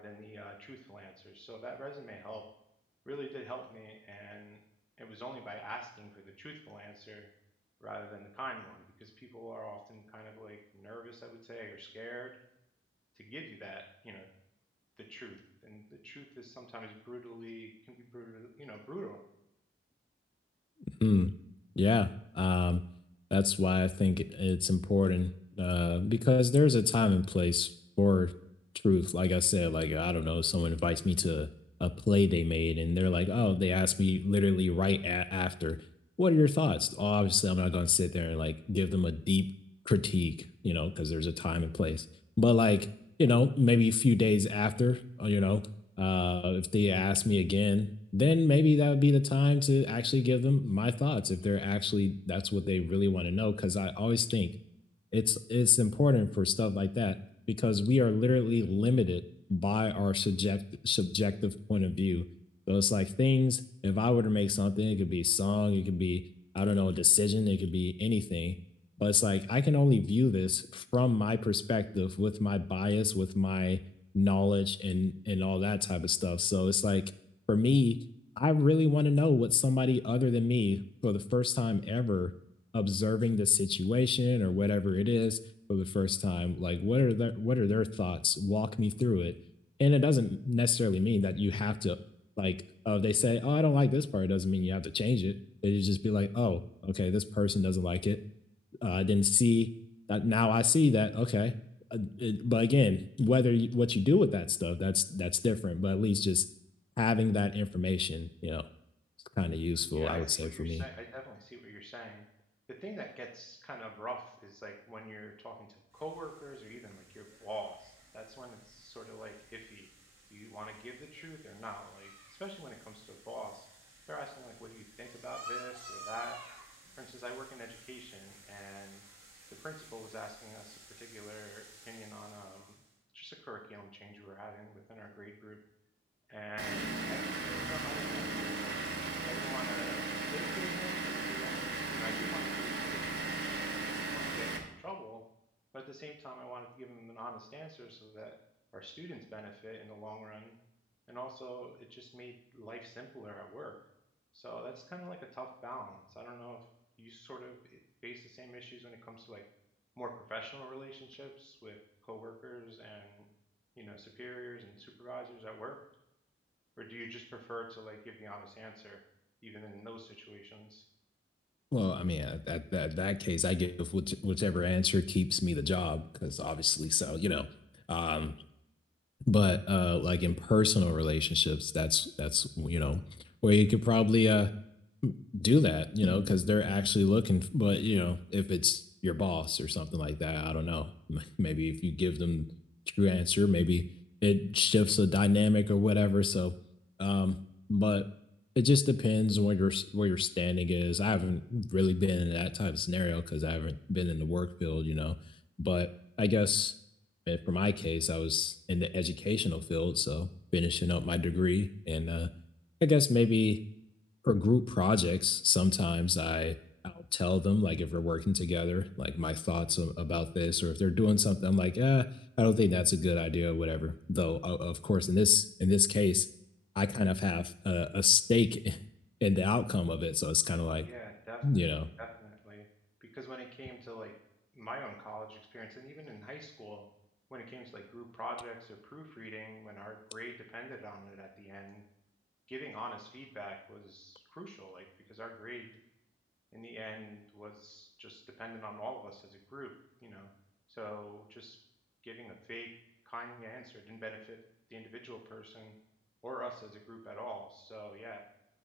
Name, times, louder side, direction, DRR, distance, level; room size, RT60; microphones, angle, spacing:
voice 1, 0.0-2.4 3.1-4.6 5.0-7.3 7.8-12.4 13.1-14.3 15.0-19.2 109.8-112.2 112.8-119.9 120.3-123.7 124.1-126.4 127.0-129.0 129.6-132.8 133.1-135.6 136.3-138.7 139.3-141.6 141.9-145.2 145.7-148.3 148.7-150.5 151.1-153.7 154.3-156.6 157.0-159.4 160.0-161.8 162.0-163.3 163.8-165.8 166.8-169.0 169.4-170.8 230.7-232.6 233.0-234.1 234.5-236.8 237.3-241.8 242.5-245.7 246.5-249.7 250.0-250.3 250.7-251.6 252.0-252.7 253.1-254.4 254.7-255.8 256.2-258.2, equal, 5° left, 0 dB, 0.9 m, -47 dB
voice 2, 21.0-21.3 21.8-22.8 23.3-25.3 25.6-27.7 28.0-28.3 28.8-31.5 31.8-35.8 36.2-39.5 39.9-42.1 42.4-42.9 43.2-45.6 46.0-54.5 55.1-57.2 57.5-59.2 59.5-62.2 62.7-66.2 66.5-68.5 69.0-73.8 74.1-77.0 77.5-78.0 78.4-82.3 82.7-85.4 85.7-89.3 89.8-92.0 92.4-92.6 92.9-95.3 95.6-98.2 98.8-99.7 100.1-101.5 101.9-106.4 107.0-108.6 109.4-110.8 171.7-177.5 177.9-178.3 179.3-183.0 183.4-184.5 185.0-192.5 193.0-193.8 194.2-196.5 197.0-197.4 197.7-198.0 198.6-205.2 205.6-205.9 206.2-206.7 207.3-212.3 212.8-213.6 214.2-216.6 216.8-222.1 222.4-226.3 226.8-228.8 229.2-230.9 231.4-231.8, left 4 dB, 30° left, 15 dB, 0.3 m, -28 dB
sound 1, 115.9-132.9, right 1 dB, 15° right, 2.3 m, -53 dB
Vehicle / Engine, 136.6-144.6, right 3 dB, 65° right, 1.5 m, -37 dB
11.0 x 5.1 x 4.8 m, 0.78 s
head